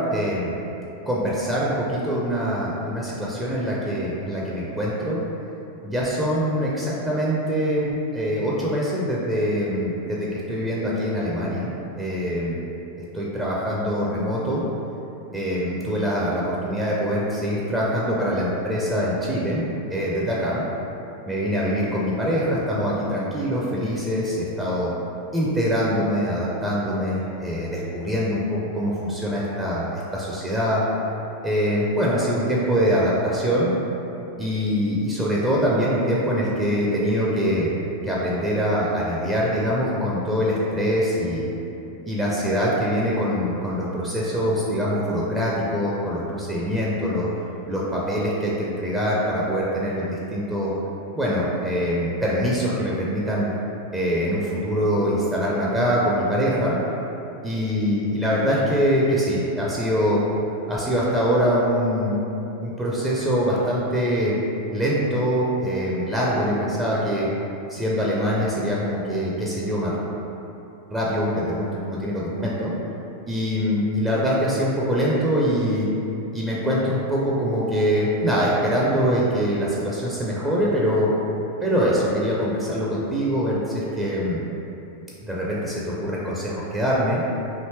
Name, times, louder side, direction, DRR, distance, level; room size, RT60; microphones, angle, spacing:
voice 1, 0.1-0.6 1.1-5.2 5.8-12.6 13.1-14.6 15.3-19.6 19.9-20.6 21.3-24.9 25.3-30.8 31.4-33.7 34.4-37.8 38.0-41.5 42.1-47.3 47.7-50.7 51.1-53.5 53.9-56.8 57.4-60.2 60.7-62.2 62.6-64.4 64.7-67.3 67.7-70.0 70.9-72.7 73.3-75.9 76.3-81.1 81.6-84.4 85.2-87.2, equal, 15° right, -6 dB, 0.5 m, -24 dB
3.2 x 2.6 x 3.2 m, 2.9 s
figure-of-eight pair, 90°, 0 cm